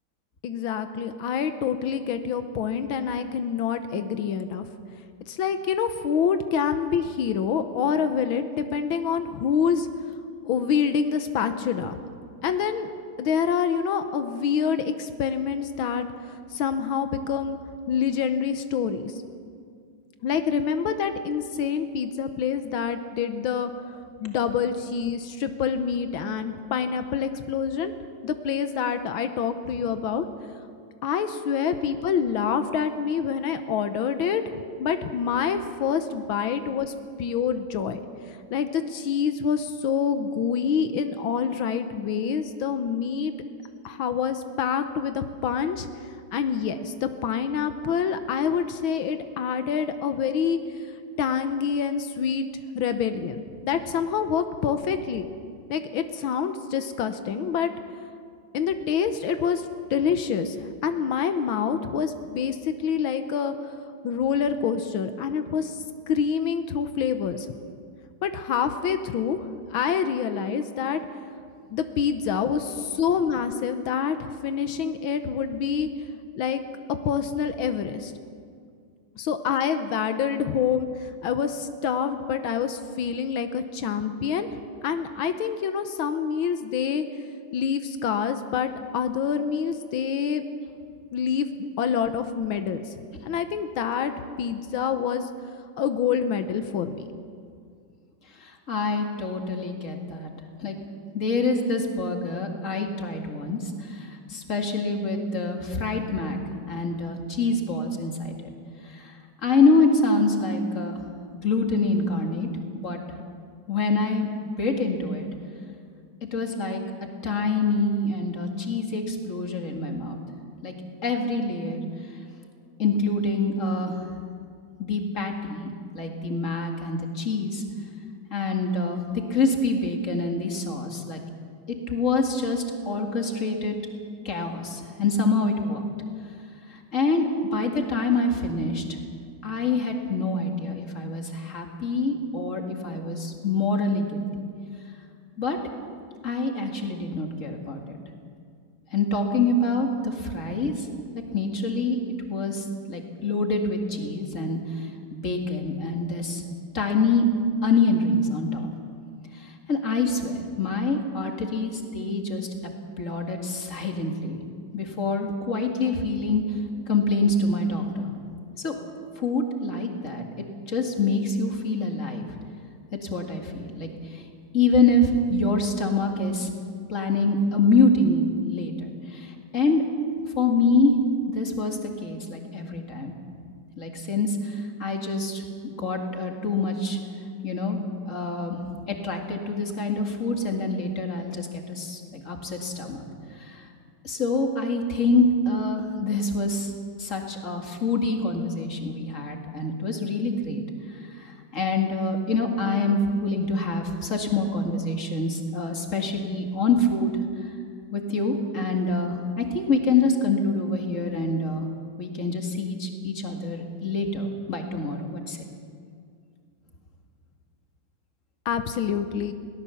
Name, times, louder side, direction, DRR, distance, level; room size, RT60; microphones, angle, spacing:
voice 1, 0.4-4.7 5.3-9.9 10.5-12.0 12.4-12.9 13.2-17.6 17.9-19.2 20.2-23.9 24.2-27.9 28.2-30.3 31.0-36.9 37.2-38.0 38.3-43.3 43.9-45.9 46.3-50.9 51.2-52.5 52.8-55.3 55.7-57.7 58.5-59.6 59.9-63.8 64.0-65.8 66.1-67.5 68.2-71.0 71.7-75.9 76.3-76.6 76.9-78.1 79.2-84.5 84.8-87.1 87.5-90.4 91.1-92.9 93.2-94.1 94.4-95.3 95.8-97.1 218.5-219.3, left 7 dB, 90° left, 9 dB, 1.7 m, -26 dB
voice 2, 98.3-100.3 100.6-100.8 101.1-106.4 106.7-108.5 108.8-109.2 109.4-111.0 111.4-112.5 112.7-113.0 113.7-114.3 114.6-115.3 116.3-116.8 117.2-120.2 120.6-120.7 121.0-121.8 122.8-124.1 124.8-127.6 128.3-131.2 131.7-133.8 134.2-135.8 136.7-139.0 139.4-144.3 145.4-145.6 146.2-148.0 148.9-150.9 151.1-152.0 152.2-156.4 156.7-157.3 157.6-158.7 159.3-162.5 163.0-164.4 164.7-166.6 166.9-168.1 168.6-168.7 169.2-170.2 170.7-172.3 173.0-174.3 174.5-176.5 176.9-179.8 180.4-180.9 181.3-183.2 183.8-187.0 187.4-187.8 188.1-193.0 193.4-193.6 194.0-196.7 197.0-200.6 200.9-207.1 207.5-207.6 207.9-211.7 212.0-215.4, left 3 dB, 40° left, 3 dB, 2.4 m, -26 dB
22.0 x 18.0 x 7.1 m, 2.2 s
omnidirectional pair, 2.2 m